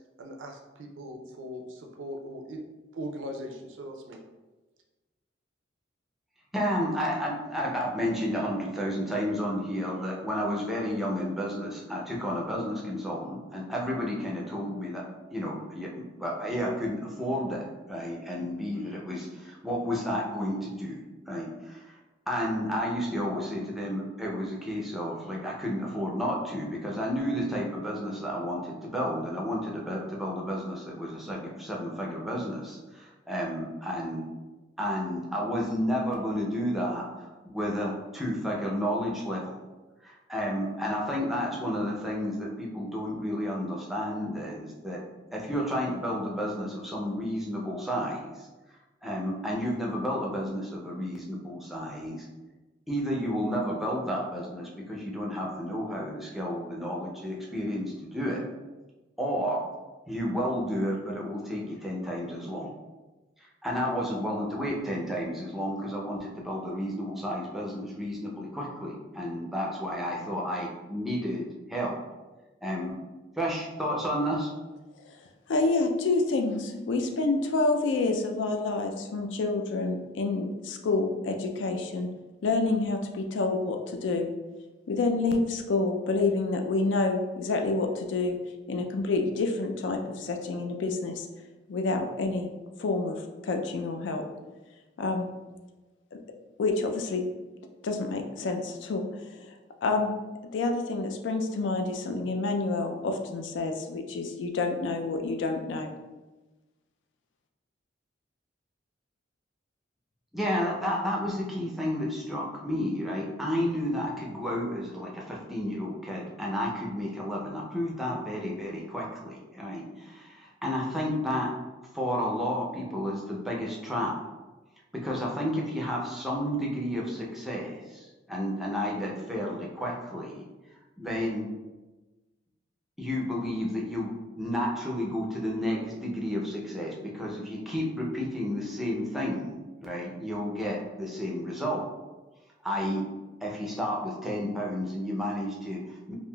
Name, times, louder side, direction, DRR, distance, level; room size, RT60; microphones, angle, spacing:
voice 1, 0.2-2.6 2.9-4.2, equal, 85° right, 3 dB, 0.4 m, -39 dB
voice 2, 6.5-21.0 21.3-22.0 22.3-34.2 34.8-39.5 40.0-45.0 45.3-48.5 49.0-52.3 52.9-58.4 59.2-59.6 60.1-62.7 63.4-71.9 72.6-73.0 73.4-74.5 110.3-121.5 121.9-124.1 124.9-130.4 131.0-131.5 133.0-134.1 134.4-141.8 142.6-143.0 143.4-146.1, equal, ahead, -3 dB, 0.4 m, -31 dB
voice 3, 75.5-82.1 82.4-84.3 84.9-88.4 88.7-91.3 91.7-92.5 92.8-94.2 95.0-95.3 96.1-96.2 96.6-97.2 97.8-99.5 99.8-100.2 100.4-105.9, left 3 dB, 70° left, 4 dB, 0.4 m, -28 dB
3.5 x 2.5 x 2.2 m, 1.2 s
head